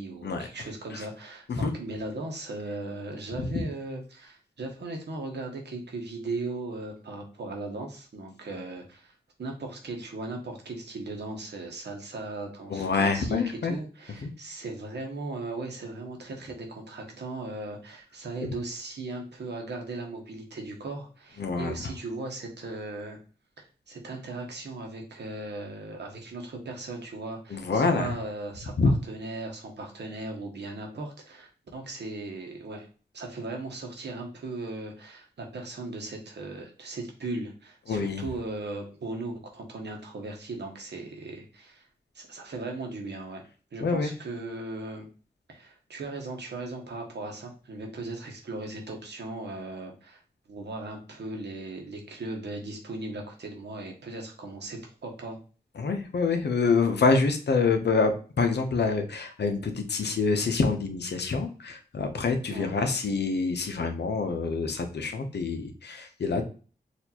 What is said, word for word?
ou quelque Ouais. chose comme ça. Donc, mais la danse, heu, j'avais, heu, j'avais honnêtement regardé quelques vidéos, heu, par rapport à la danse. Donc, heu, n'importe quel tu vois, n'importe quel style de danse, heu, salsa, danse Ouais, ouais, classique et ouais. tout, Mmh mh. c'est vraiment, heu, ouais, c'est vraiment très, très décontractant, heu, ça aide aussi un peu à garder la mobilité du corps et aussi, Voilà. tu vois, cette, heu cette interaction avec, heu, avec une autre personne, tu vois? Voilà. Soit, heu, sa partenaire, son partenaire ou bien n'importe. Donc c'est ouais, ça fait vraiment sortir un peu, heu, la personne de cette, heu, de cette bulle. Oui. Surtout, heu, pour nous quand on est introverti, donc c'est ça ça fait vraiment du bien, ouais. Je Ouais, pense ouais. que tu as raison, tu as raison par rapport à ça. Je vais peut-être explorer cette option, heu, pour voir un peu les les clubs, heu, disponibles à côté de moi et peut-être commencer, pourquoi pas? Ouais, ouais, ouais, heu, va juste, heu, bah, par exemple à, à une petite sessi heu, session d'initiation. Après tu verras Ouais. si si vraiment, heu, ça te chante et et là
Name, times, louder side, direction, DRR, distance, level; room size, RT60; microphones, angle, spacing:
voice 1, 0.0-23.2 23.6-32.9 33.1-41.9 42.1-43.4 43.7-45.1 45.5-50.2 50.5-55.4 62.5-62.8, right 2 dB, 85° right, 2 dB, 1.0 m, -38 dB
voice 2, 12.7-13.8 14.2-14.3 21.4-21.8 27.5-28.2 28.8-28.9 37.9-38.2 43.8-44.1 55.8-66.4, left 4 dB, 80° left, 6 dB, 0.7 m, -26 dB
4.2 x 2.6 x 2.9 m, 0.37 s
cardioid pair, 55°, 17 cm